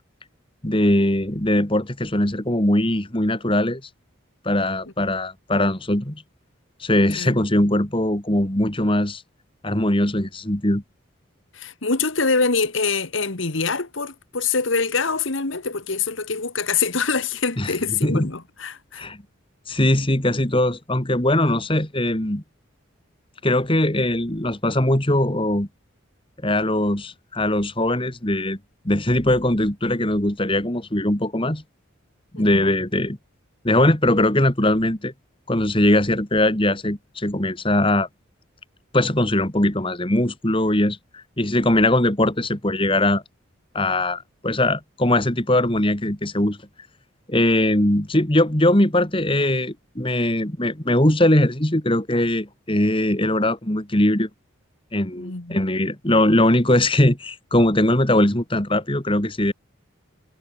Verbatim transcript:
de, de deportes que suelen ser como muy, muy naturales para, para, para nosotros. Se, se Sí. consigue un cuerpo como mucho más armonioso en ese sentido. Muchos te deben i- eh, envidiar por, por ser delgado finalmente, porque eso es lo que busca casi toda la gente, ¿sí o no? Sí, sí, casi todos. Aunque bueno, no sé, eh, creo que eh, nos pasa mucho o, a los, a los jóvenes de, de ese tipo de contextura que nos gustaría como subir un poco más de, Ujú. de, de, de jóvenes, pero creo que naturalmente cuando se llega a cierta edad ya se, se comienza a, pues, a construir un poquito más de músculo y eso. Y si se combina con deporte se puede llegar a, a pues a, como a ese tipo de armonía que, que se busca. Eh, sí, yo, yo mi parte eh, me, me, me gusta el ejercicio y creo que eh, he logrado como un equilibrio en, en Ujú. mi vida. Lo, lo único es que como tengo el metabolismo tan rápido, creo que sí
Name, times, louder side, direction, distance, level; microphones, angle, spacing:
voice 1, 0.6-3.8 4.5-6.2 6.8-9.2 9.6-10.8 17.6-17.7 18.0-18.3 19.0-19.2 19.7-22.4 23.4-25.7 26.4-28.6 28.8-31.6 32.3-33.2 33.6-35.1 35.5-38.1 38.9-43.2 43.7-46.6 47.3-54.3 54.9-59.5, left 1 dB, 25° left, 2.2 m, -20 dB
voice 2, 11.5-19.0 32.3-32.6 55.2-55.6, left 4 dB, 70° left, 1.8 m, -24 dB
head